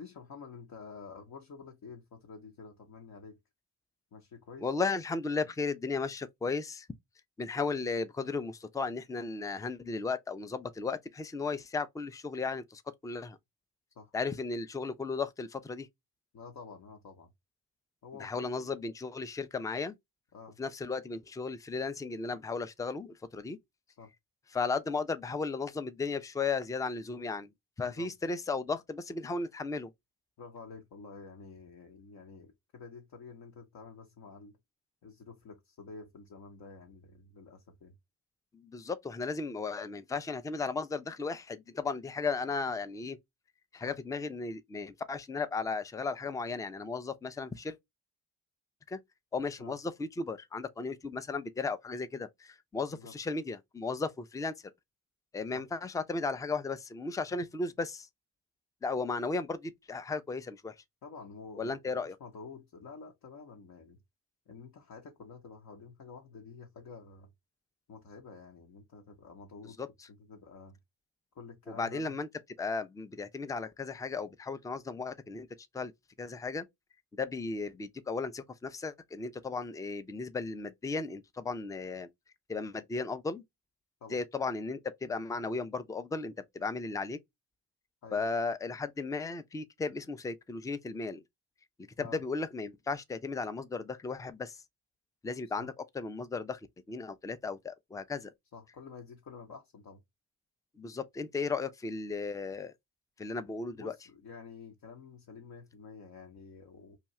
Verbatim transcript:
ليش يا محمد، انت اخبار شغلك ايه الفترة دي كده؟ طمني عليك. ماشي كويس. والله الحمد لله بخير، الدنيا ماشية كويس. بنحاول آه، بقدر المستطاع ان احنا نهندل الوقت او نظبط الوقت بحيث ان هو يساع كل الشغل، يعني التاسكات كلها. صح. انت عارف ان الشغل كله ضغط الفترة دي. لا طبعا، اه طبعا. هو بحاول كله. انظم بين شغل الشركة معايا اه. وفي نفس الوقت بين شغل الفريلانسنج اللي انا بحاول اشتغله الفترة دي. صح. فعلى قد ما اقدر بحاول انظم الدنيا بشوية زيادة عن اللزوم، يعني ففي صح. ستريس او ضغط بس بنحاول نتحمله. برافو عليك والله، يعني يعني كده دي الطريقة ان انت تتعامل بس مع ال- الظروف الاقتصادية في الزمن ده، يعني للأسف يعني. بالظبط، واحنا لازم هو ما ينفعش نعتمد على مصدر دخل واحد. دي طبعا دي حاجه انا يعني ايه، حاجه في دماغي ان ما ينفعش ان انا ابقى على شغال على حاجه معينه. يعني انا موظف مثلا في شركه، او ماشي اه. موظف يوتيوبر عندك قناه يوتيوب مثلا بتديرها او حاجه زي كده، موظف في بالظبط. السوشيال ميديا، موظف وفريلانسر. آه، ما صح. ينفعش اعتمد على حاجه واحده بس، مش عشان الفلوس بس، لا هو معنويا برضه دي حاجه كويسه مش وحشه. طبعا، ولا انت ايه رايك؟ ومش مضغوط، لا لا تماما يعني. ان انت حياتك كلها تبقى حوالين حاجة واحدة، دي حاجة متعبة، يعني ان انت تبقى مضغوط وان بالظبط. انت تبقى كل الكلام وبعدين ده. لما انت بتبقى بتعتمد على كذا حاجه او بتحاول تنظم وقتك ان انت تشتغل في كذا حاجه، ده بي- بيديك اولا ثقه في نفسك ان انت طبعا آه، بالنسبه للماديا انت طبعا آه، تبقى ماديا افضل. طبعا. زائد طبعا ان انت بتبقى معنويا برضو افضل، انت بتبقى عامل اللي عليك. حقيقي. فالى حد ما في كتاب اسمه سيكولوجيه المال، الكتاب ده اه. بيقول لك ما ينفعش تعتمد على مصدر دخل واحد بس، لازم يبقى صح. عندك اكتر من مصدر دخل، اتنين او ثلاثه او ت- وهكذا. صح، كل ما يزيد كل ما يبقى احسن طبعا. بالظبط. انت ايه رايك في ال- في اللي انا بقوله بص، دلوقتي؟ يعني كلام سليم مية في المية يعني.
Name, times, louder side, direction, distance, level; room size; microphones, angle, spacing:
voice 1, 0.0-3.4 4.1-4.7 13.9-14.1 16.3-17.3 18.0-18.7 20.3-20.6 23.9-24.1 27.8-28.1 30.4-34.6 35.0-38.0 43.8-43.9 49.6-49.8 52.9-53.1 55.5-55.7 61.0-64.0 64.5-67.3 67.9-69.8 70.1-70.8 71.3-72.2 84.0-84.2 88.0-88.3 92.0-92.2 95.4-95.7 98.5-100.0 103.8-107.0, left 5 dB, 50° left, 0.8 m, -49 dB
voice 2, 4.6-6.9 7.4-13.4 14.1-15.9 18.2-20.0 20.6-23.6 24.5-27.5 27.8-29.9 38.5-43.2 43.7-47.8 48.9-49.0 49.3-54.5 55.3-58.1 58.8-60.7 61.6-62.2 69.8-69.9 71.8-72.3 72.6-75.5 75.7-75.9 76.2-76.7 77.1-82.1 82.5-83.4 84.1-87.2 88.1-91.2 92.0-94.6 95.2-96.6 96.9-98.3 100.8-102.7 103.2-103.9, left 4 dB, 10° left, 0.4 m, -35 dB
2.7 x 2.3 x 2.9 m
hypercardioid pair, 40°, 45 cm